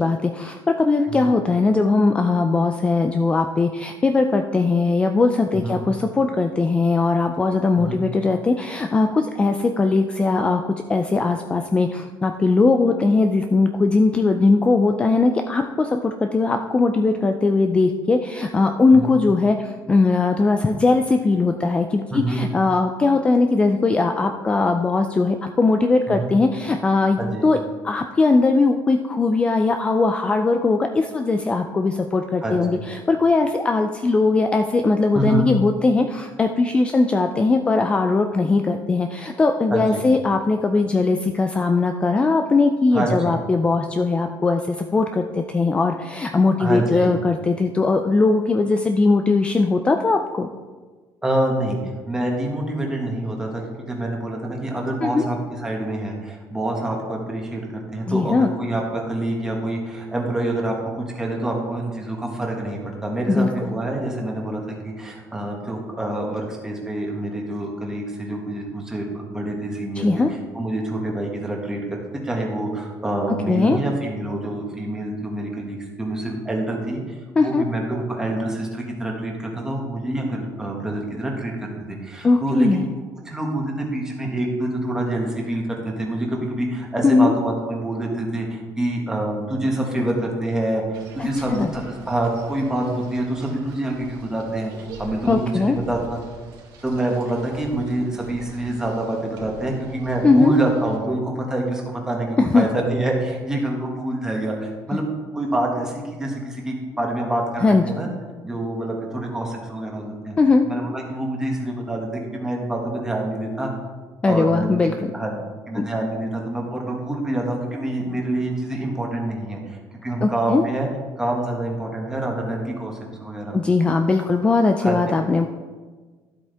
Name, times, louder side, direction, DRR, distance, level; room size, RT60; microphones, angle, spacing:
voice 1, 0.0-27.6 27.8-50.5 55.0-55.2 58.1-58.5 63.3-63.8 70.0-70.3 73.5-73.8 77.4-77.7 82.2-82.9 87.0-87.3 91.2-91.7 95.3-95.8 100.2-100.5 102.4-102.6 107.6-107.8 110.4-110.6 114.2-115.1 115.8-115.9 120.2-120.6 123.5-125.5, left 3 dB, 15° left, 6 dB, 0.4 m, -19 dB
voice 2, 5.5-5.8 7.8-8.0 18.9-19.1 22.1-22.4 26.1-26.3 27.2-27.5 32.4-32.8 35.1-35.5 39.7-40.0 42.9-43.4 46.6-47.1 51.2-51.8 52.1-71.8 72.2-82.9 83.3-94.7 95.0-96.2 96.8-105.1 105.3-108.1 108.4-110.4 110.6-113.7 114.3-114.9 115.1-115.4 115.7-120.9 121.2-123.6 124.2-124.3 124.8-125.0, right 1 dB, 10° right, -1 dB, 1.6 m, -26 dB
newjersey OC boardwalk mono, 90.9-101.0, right 3 dB, 75° right, 2.7 m, -44 dB
12.5 x 8.0 x 3.4 m, 1.4 s
cardioid pair, 170°, 7 cm